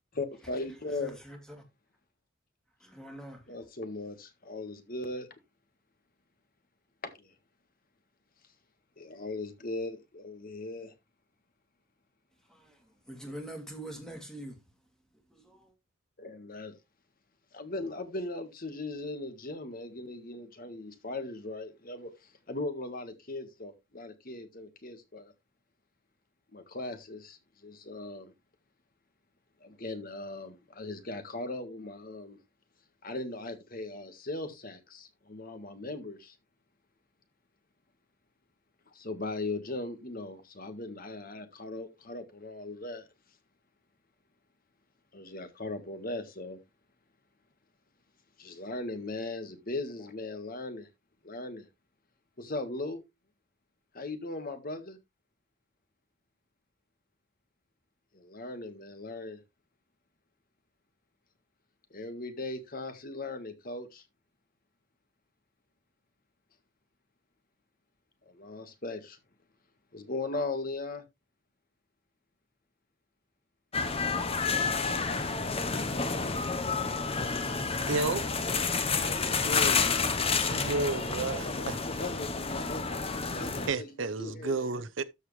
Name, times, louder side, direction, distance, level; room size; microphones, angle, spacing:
voice 1, 0.1-1.2 3.5-5.3 7.0-7.3 9.0-10.9 16.2-16.7 17.5-25.3 26.5-28.3 29.6-32.4 33.0-36.3 38.9-43.1 45.1-46.6 48.4-50.9 51.2-51.7 52.4-53.0 53.9-55.0 58.1-59.4 61.9-64.0 68.2-69.2 69.9-71.0 79.0-79.8 81.4-83.9 84.2-84.7, left 2 dB, 45° left, 1.6 m, -38 dB
voice 2, 1.0-1.6 2.8-3.6 12.5-14.6 15.3-15.7, right 1 dB, 5° left, 2.6 m, -44 dB
sound 1, 73.7-83.7, left 4 dB, 30° left, 1.0 m, -30 dB
voice 3, 77.9-78.3 80.5-81.8 83.7-85.0, right 3 dB, 70° right, 0.7 m, -31 dB
13.5 x 4.8 x 3.3 m
head